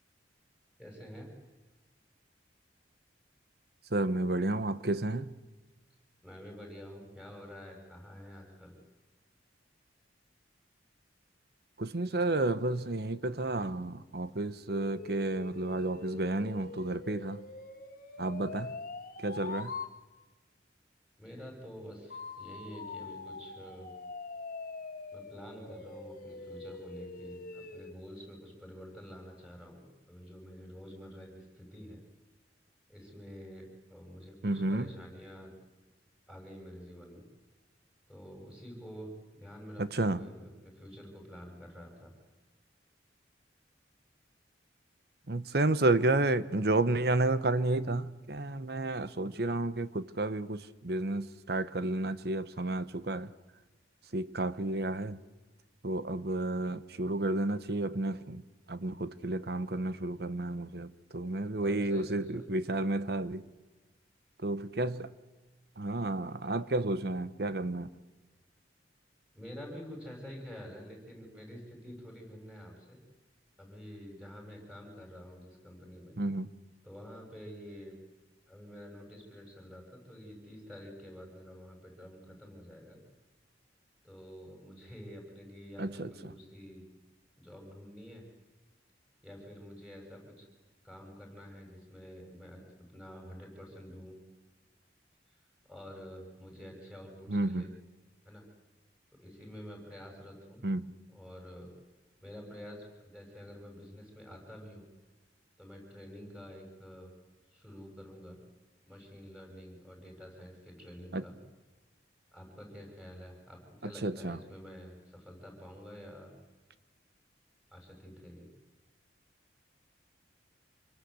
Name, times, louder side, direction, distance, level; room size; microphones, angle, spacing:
voice 1, 0.8-1.3 6.2-8.8 21.2-23.9 25.1-29.8 30.1-32.0 32.9-35.5 36.3-37.2 38.1-39.1 39.3-42.1 61.6-62.4 69.3-73.0 73.6-76.2 76.8-77.9 78.5-83.0 84.0-86.8 87.4-88.3 89.2-90.5 90.8-92.6 92.9-94.2 95.7-97.7 98.2-98.4 99.2-100.6 101.1-101.7 102.2-104.9 105.6-107.1 107.5-108.4 108.9-111.4 112.3-116.3 117.7-118.5, equal, 5° right, 7.6 m, -48 dB
voice 2, 3.9-5.4 11.8-17.4 18.2-18.7 19.2-19.7 34.4-34.9 39.8-40.2 45.3-53.3 54.1-55.2 55.8-58.4 58.7-63.5 64.4-65.1 65.8-67.9 76.2-76.5 85.8-86.3 97.3-97.6 100.6-100.9 111.1-111.2 113.8-114.4, right 2 dB, 60° right, 1.1 m, -31 dB
sound 1, 14.7-19.9 22.1-27.9, left 3 dB, 50° left, 2.0 m, -44 dB
27.5 x 23.5 x 8.2 m
head